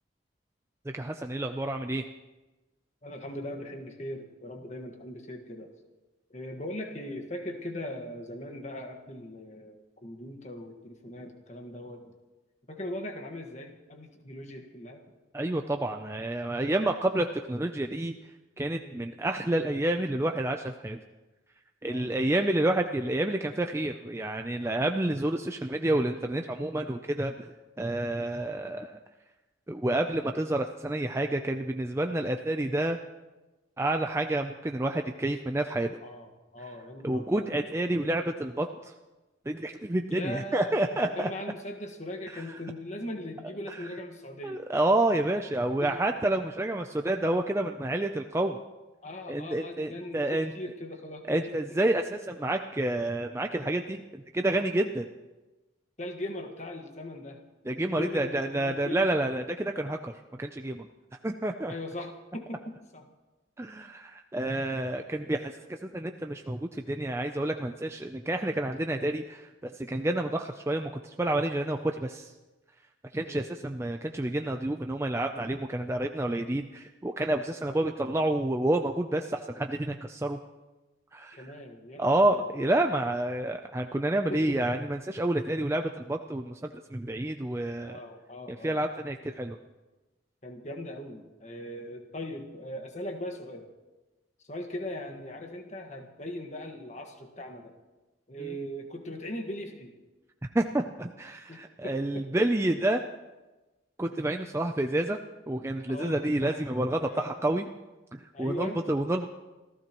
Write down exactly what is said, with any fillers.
ازيك يا حسن؟ ايه الاخبار؟ عامل ايه؟ انا الحمد لله بخير بخير يا رب دايما تكون بخير كده. إيه، بقول لك ايه، فاكر كده زمان بقى قبل الكمبيوتر والتليفونات والكلام دوت. فاكر الوضع كان عامل ازاي قبل التكنولوجيا دي كلها؟ ايوه طبعا. آه، ايام ما قبل التكنولوجيا دي كانت من احلى الايام اللي الواحد عاشها في حياته. الايام اللي الواحد الايام اللي كان فيها خير، يعني لا قبل ظهور السوشيال ميديا والانترنت عموما وكده. آه وقبل ما تظهر اساسا اي حاجه، كان بالنسبه لنا الاتاري ده اعلى حاجه ممكن الواحد يتكيف منها في حياته. اه اه يا نهار وجود ابيض. اتاري ولعبه البط دي تخرب الدنيا. ياه، وكان معاه المسدس وراجع، كان كان لازم اللي تجيبه لازم يراجع من السعوديه. اه يا باشا، او حتى لو مش راجع من السودان ده هو كده من علية القوم. اه انت اه اه، انت ده انت كان ده انت, كتير كده خلاص. انت ازاي اساسا معاك معاك الحاجات دي؟ انت كده غني جدا. ده الجيمر بتاع الزمن ده. ده جيمر؟ إيه ده ده, ده, ده لا لا لا لا، ده كده كان هاكر، ما كانش جيمر. ايوه صح. صح. آه كان بيحسسك اساسا ان انت مش موجود في الدنيا. عايز اقول لك ما انساش ان كان احنا كان عندنا اتاري، بس كان جانا متاخر شويه، ما كنتش بلعب عليه غير انا واخواتي بس. ما كانش اساسا ما كانش بيجي لنا ضيوف ان هم يلعبنا عليهم، وكان ده قرايبنا قليلين. وكان ابو اساسا ابوه بيطلعه وهو موجود، بس احسن حد فينا يكسره. كمان يا نهار اه ابيض. لا، ما كنا نعمل ايه يعني؟ ما انساش اول اتاري ولعبه البط والمسدس من بعيد، وكان اه اه في العاب اه، تانيه كتير حلوه. كانت جامدة قوي. آه طيب، آه أسألك بقى سؤال. سؤال كده، يعني عارف أنت هتبين بقى العصر بتاعنا ده. مم. آه كنت بتعين البلي في إيه؟ البلي ده كنت بعينه الصراحه في ازازه، وكانت الازازه اه دي لازم يبقى الغطا بتاعها قوي. ونربط أيوه. ونربط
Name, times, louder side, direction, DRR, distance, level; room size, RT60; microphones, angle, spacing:
voice 1, 0.9-2.0 15.3-18.1 18.6-21.0 21.8-27.5 27.8-29.0 29.7-33.0 33.8-35.9 37.0-38.9 39.5-41.3 42.3-42.6 43.7-43.8 44.4-48.6 49.3-50.5 51.3-55.1 57.6-60.1 60.4-60.9 61.2-61.7 63.6-72.3 73.1-80.4 81.1-81.5 82.0-88.0 88.5-89.6 98.4-98.6 100.5-103.0 104.0-105.2 105.5-107.7 108.1-109.3, right 1 dB, 15° right, 4 dB, 0.4 m, -29 dB
voice 2, 3.0-5.7 6.3-12.1 12.7-15.0 18.8-19.0 21.9-22.1 36.0-37.5 40.1-44.6 45.8-46.0 49.0-51.8 56.0-57.4 57.8-59.2 61.7-63.1 73.3-73.4 77.7-77.9 81.3-82.5 84.3-84.6 87.9-88.8 90.4-93.7 94.5-97.7 98.3-99.9 101.5-102.2 105.9-107.5 108.3-108.8, left 1 dB, 35° left, 4 dB, 1.5 m, -40 dB
26.5 x 15.0 x 3.0 m, 1.1 s
head